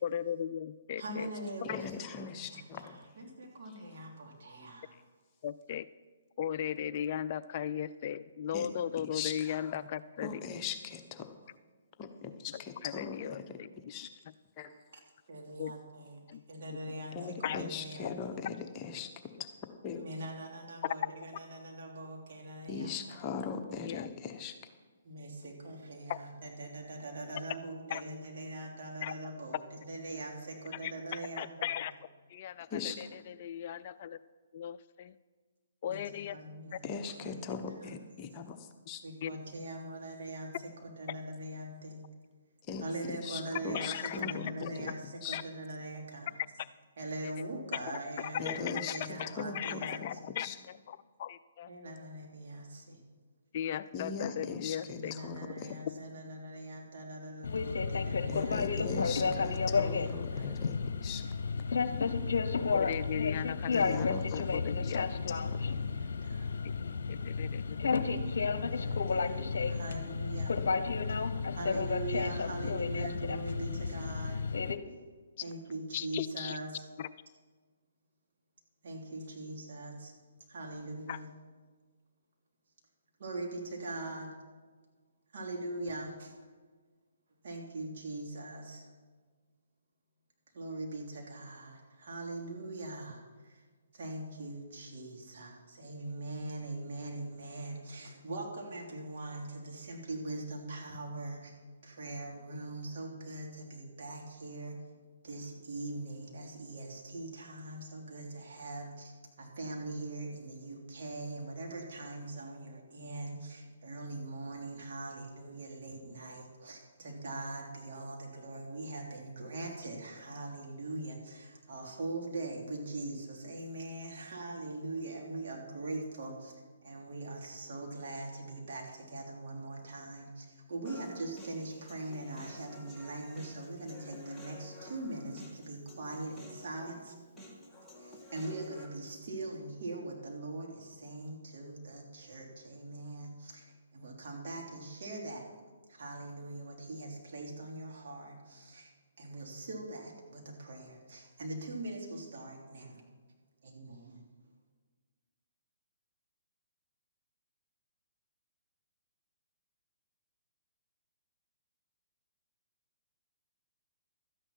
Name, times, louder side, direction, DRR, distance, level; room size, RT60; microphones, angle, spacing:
voice 1, 0.0-1.3 1.7-1.8 5.4-5.9 6.4-10.4 12.8-13.7 15.6-15.7 16.3-16.4 16.9-17.0 17.4-17.6 23.8-24.1 26.1-26.2 27.9-28.0 29.0-29.1 30.8-31.9 32.3-34.2 34.5-35.1 35.8-36.4 39.2-39.4 43.7-44.2 44.6-44.7 45.3-45.4 48.2-49.3 49.5-50.5 50.9-51.7 53.5-55.1 62.7-65.2 67.1-68.2 68.4-68.5 70.0-70.1 75.9-76.6 77.0-77.1 81.1-81.2, left 9 dB, 45° left, 14 dB, 0.4 m, -37 dB
voice 2, 1.0-4.9 15.3-16.2 16.5-18.4 19.9-23.2 25.0-31.8 35.9-36.0 36.3-36.8 37.1-37.3 39.0-42.0 42.8-46.3 47.0-50.0 51.7-53.0 54.8-60.5 65.4-66.5 68.5-70.6 71.1-71.2 71.5-74.4 75.4-76.8 78.8-80.1 80.5-81.3 83.2-84.3 85.3-86.3 87.4-88.9 90.5-93.6 93.9-101.6 101.8-104.8 105.2-126.5 126.8-137.1 138.0-145.5 145.9-148.9 149.2-153.0 153.6-154.2, right 2 dB, 55° right, -1 dB, 3.4 m, -42 dB
voice 3, 1.6-2.9 4.9-5.0 8.5-8.7 8.9-9.9 10.2-11.3 12.0-14.1 14.6-15.0 17.1-19.1 19.8-20.0 22.7-24.6 32.7-33.1 36.8-39.0 42.6-44.9 45.2-45.4 48.4-50.6 53.9-55.8 58.3-61.2 63.7-64.4 64.8-65.0, left 6 dB, 30° left, 5 dB, 1.0 m, -40 dB
sound 1, 57.4-74.8, left 5 dB, 65° left, 0.9 m, -32 dB
Human voice, 130.9-138.9, left 1 dB, ahead, 2.3 m, -51 dB
13.0 x 9.9 x 5.8 m, 1.4 s
figure-of-eight pair, 135°, 0 cm